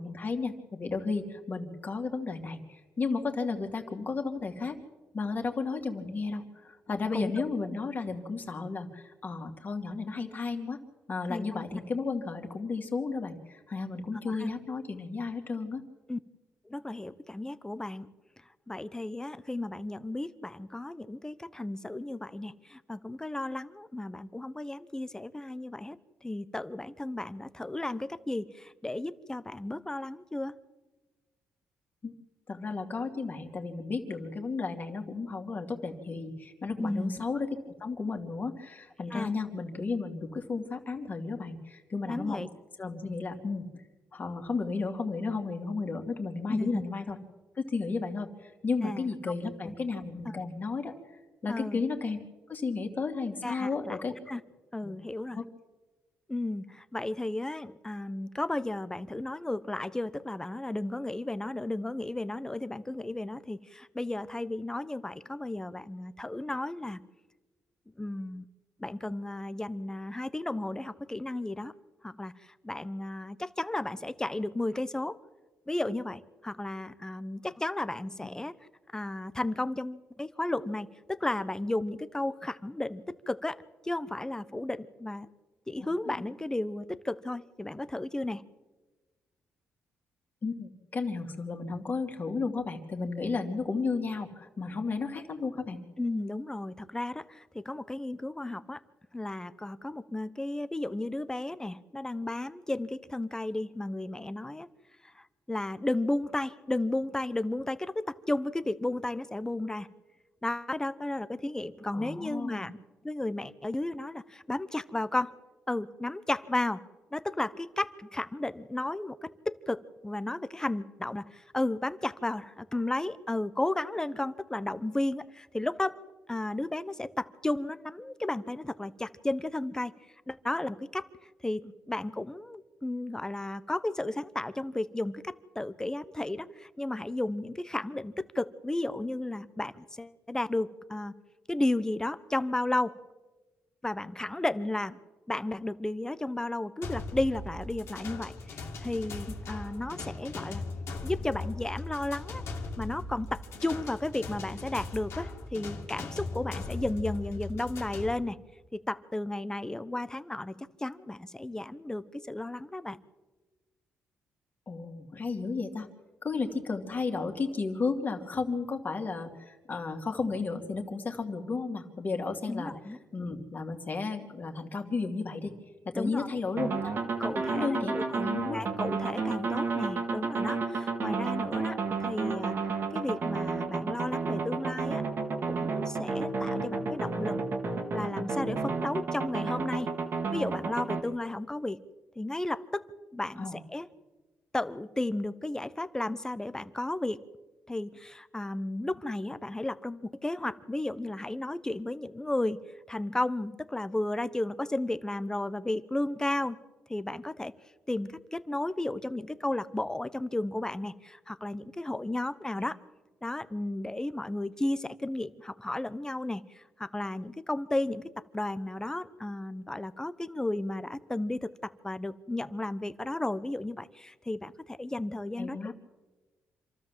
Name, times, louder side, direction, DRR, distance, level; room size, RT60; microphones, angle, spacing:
voice 1, 0.0-4.8 5.1-10.8 11.1-15.8 32.0-32.1 32.5-37.5 37.8-42.4 42.8-43.7 44.1-47.2 47.6-50.9 51.4-52.2 52.5-54.1 54.8-54.9 55.3-55.4 86.1-86.2 90.4-95.8 111.9-112.7 164.7-165.9 166.2-172.7 173.1-175.5 175.8-176.9 177.5-178.6 193.4-193.6 225.4-225.7, left 4 dB, 45° left, 4 dB, 2.8 m, -33 dB
voice 2, 7.1-7.4 11.3-11.8 14.3-14.5 16.1-16.2 16.6-18.1 18.7-30.5 36.8-37.2 39.1-39.3 42.1-42.5 46.5-46.8 48.8-49.3 49.7-49.8 50.2-50.4 51.5-51.8 53.4-54.4 54.7-55.4 56.3-67.0 68.0-68.5 68.8-71.7 72.0-75.2 75.7-78.5 78.9-85.3 85.7-88.4 96.0-98.8 99.1-104.7 105.0-109.9 110.4-112.8 113.0-115.3 115.7-116.8 117.1-126.0 126.3-130.0 130.3-141.1 141.5-143.0 143.8-145.0 145.3-150.6 151.0-152.4 152.8-158.4 158.7-163.0 172.5-173.0 175.9-176.3 177.2-178.3 178.5-185.0 185.5-187.4 187.9-189.9 190.3-191.8 192.2-193.9 194.5-197.2 197.7-206.6 206.9-207.5 207.9-212.8 213.2-218.0 218.3-225.7, left 2 dB, 15° left, 14 dB, 1.0 m, -34 dB
sound 1, 146.8-158.1, left 3 dB, 75° left, 2.4 m, -39 dB
sound 2, 176.5-191.0, right 4 dB, 60° right, 2.8 m, -31 dB
27.0 x 13.0 x 7.6 m, 1.2 s
supercardioid pair, 65°, 5 cm